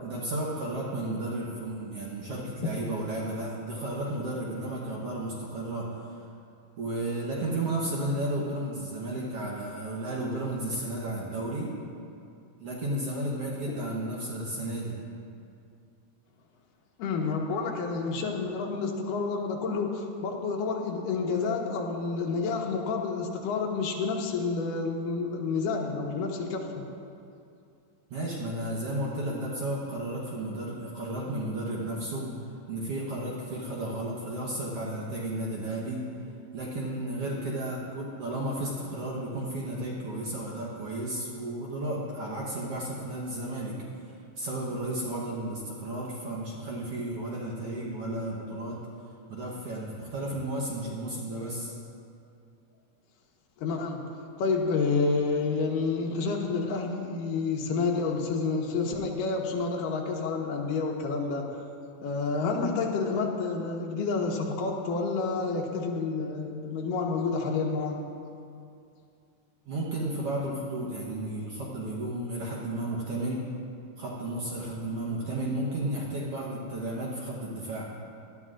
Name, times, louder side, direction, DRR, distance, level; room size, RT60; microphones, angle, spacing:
voice 1, 0.0-6.3 6.8-11.8 12.6-15.0 28.1-32.4 32.7-36.1 36.5-48.8 49.3-51.7 69.6-73.5 74.0-77.9, right 1 dB, 60° right, -4 dB, 1.6 m, -33 dB
voice 2, 17.0-26.8 53.6-54.0 54.4-61.4 62.0-68.0, left 4 dB, 80° left, 0 dB, 2.7 m, -29 dB
18.5 x 12.0 x 2.5 m, 2.5 s
omnidirectional pair, 3.8 m